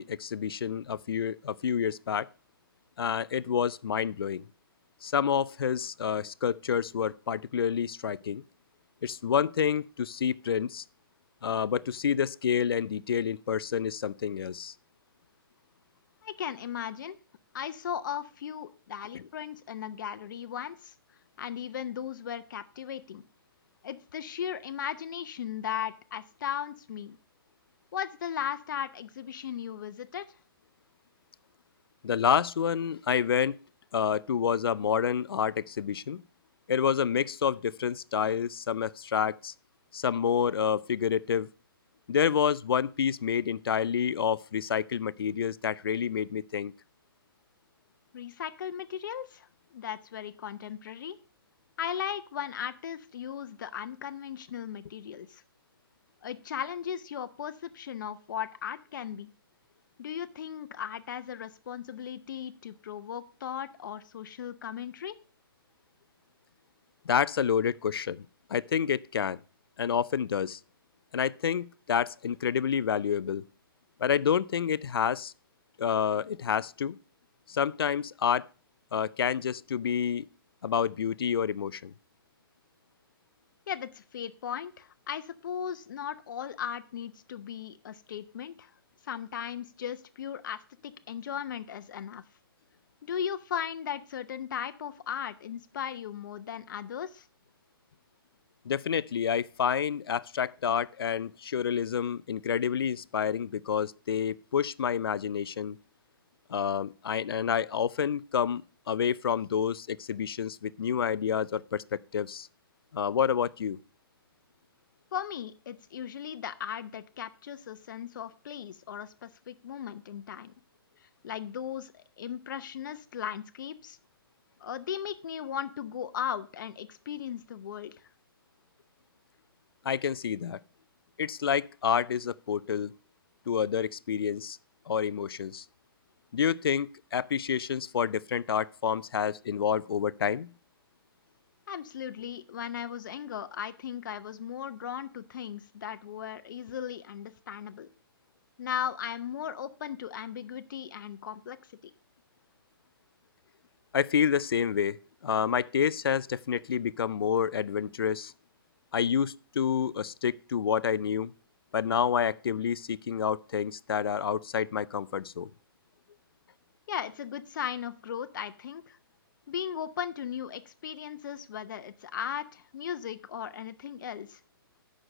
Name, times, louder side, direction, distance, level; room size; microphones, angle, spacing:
voice 1, 0.0-2.3 3.0-4.5 5.0-8.4 9.0-10.8 11.4-14.7 19.1-19.2 32.0-33.6 33.9-36.2 36.7-39.5 39.9-41.5 42.1-46.7 67.1-69.4 69.8-70.6 71.1-73.4 74.0-75.3 75.8-77.0 77.5-78.5 78.9-80.3 80.6-81.9 98.6-105.8 106.5-112.5 112.9-113.8 129.8-130.6 131.2-132.9 133.5-134.6 134.9-135.6 136.3-140.5 153.9-155.0 155.2-158.3 158.9-161.3 161.7-165.5, left 8 dB, 80° left, 0.5 m, -28 dB
voice 2, 16.2-17.2 17.5-20.9 21.4-23.3 23.8-27.2 27.9-30.3 48.1-51.2 51.8-55.4 56.2-59.3 60.0-65.2 83.7-88.7 89.0-92.2 93.0-97.3 115.1-120.5 121.0-124.0 124.6-128.0 141.7-147.9 148.6-151.6 166.9-169.0 169.5-174.4, left 9 dB, 55° left, 0.8 m, -37 dB
8.0 x 6.3 x 6.4 m
hypercardioid pair, 150°, 12 cm